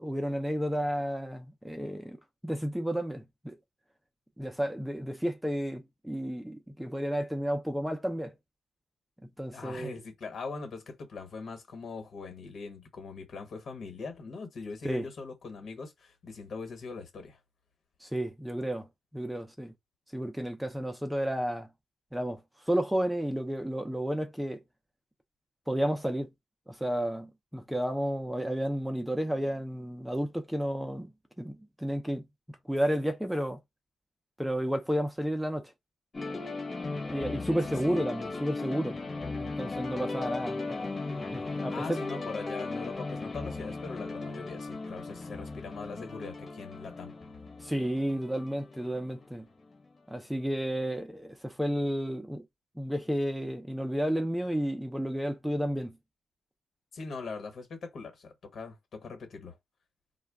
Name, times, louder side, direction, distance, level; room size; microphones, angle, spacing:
voice 1, 0.0-2.2 2.4-3.5 4.4-8.3 9.4-9.9 14.8-15.1 18.0-18.9 19.1-19.7 20.1-21.7 22.1-22.4 22.7-24.6 25.7-26.3 26.7-31.1 31.4-32.2 32.7-33.6 34.4-35.7 37.1-39.0 39.4-42.0 47.6-49.5 50.1-52.4 52.8-55.9, equal, 5° right, 0.6 m, -32 dB
voice 2, 9.5-17.4 37.7-38.0 41.7-47.1 56.9-59.6, left 4 dB, 60° left, 1.3 m, -41 dB
sound 1, 36.1-49.9, left 3 dB, 35° left, 1.0 m, -37 dB
2.3 x 2.1 x 3.5 m
cardioid pair, 80°, 0 cm